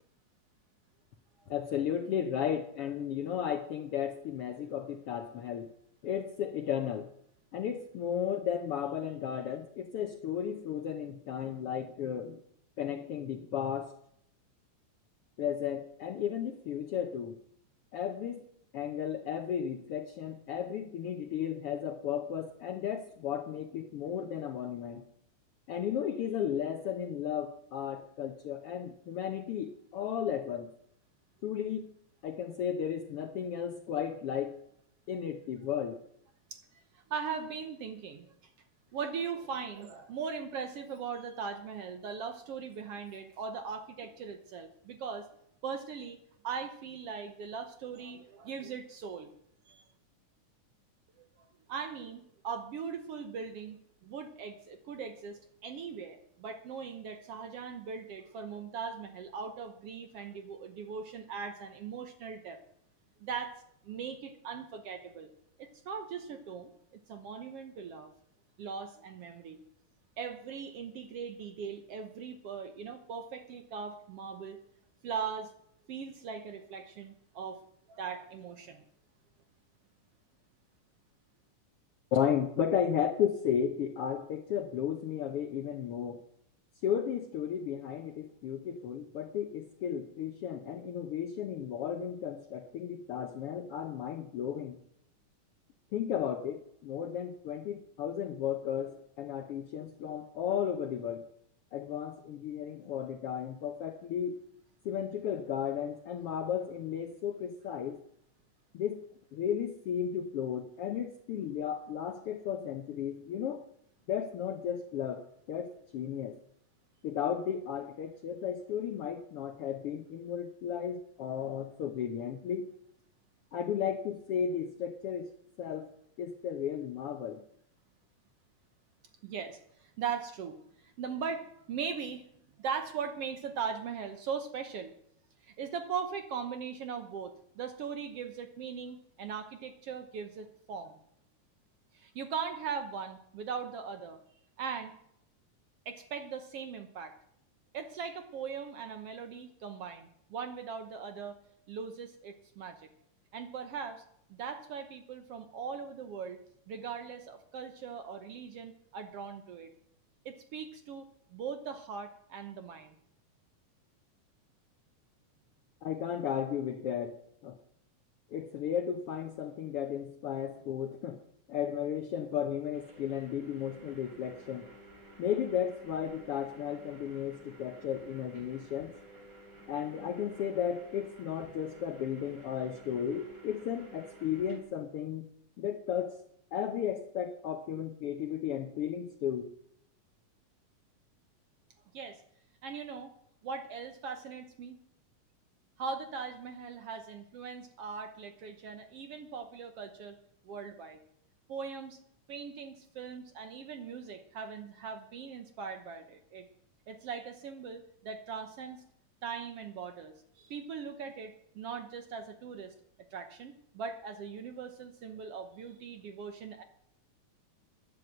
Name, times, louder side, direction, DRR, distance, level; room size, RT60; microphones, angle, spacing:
voice 1, 1.5-5.7 6.0-7.1 7.5-12.4 12.8-13.9 15.4-17.4 17.9-18.4 18.7-25.1 25.7-30.7 31.4-31.9 32.2-34.6 35.1-36.0 82.1-86.2 86.8-94.8 95.9-101.3 101.7-104.4 104.8-108.0 108.7-109.0 109.3-113.6 114.1-116.4 117.0-122.7 123.5-125.3 125.6-125.9 126.2-127.4 165.8-167.6 168.3-171.2 171.5-174.7 175.2-178.9 179.7-185.3 185.6-186.2 186.5-189.5, left 9 dB, 70° left, 6 dB, 1.4 m, -34 dB
voice 2, 37.1-38.3 38.9-45.3 45.6-46.2 46.4-49.3 49.7-49.8 51.2-62.6 63.2-63.5 63.8-65.3 65.6-68.1 68.6-69.6 70.2-74.6 75.0-75.5 75.9-77.6 77.9-78.8 129.2-130.6 130.8-132.2 132.6-134.9 135.4-141.0 141.9-144.2 144.6-144.9 145.8-147.1 147.7-151.4 151.7-152.9 153.3-154.0 154.3-156.4 156.7-159.7 160.2-162.9 191.9-192.2 192.6-193.1 193.4-194.8 195.8-200.2 200.4-201.0 201.5-202.0 202.3-206.5 206.9-208.8 209.2-212.7 213.1-216.6, right 6 dB, 65° right, 8 dB, 1.7 m, -40 dB
sound 1, 172.7-184.6, right 1 dB, 30° right, 3.2 m, -54 dB
12.5 x 11.0 x 7.8 m, 0.73 s
omnidirectional pair, 3.5 m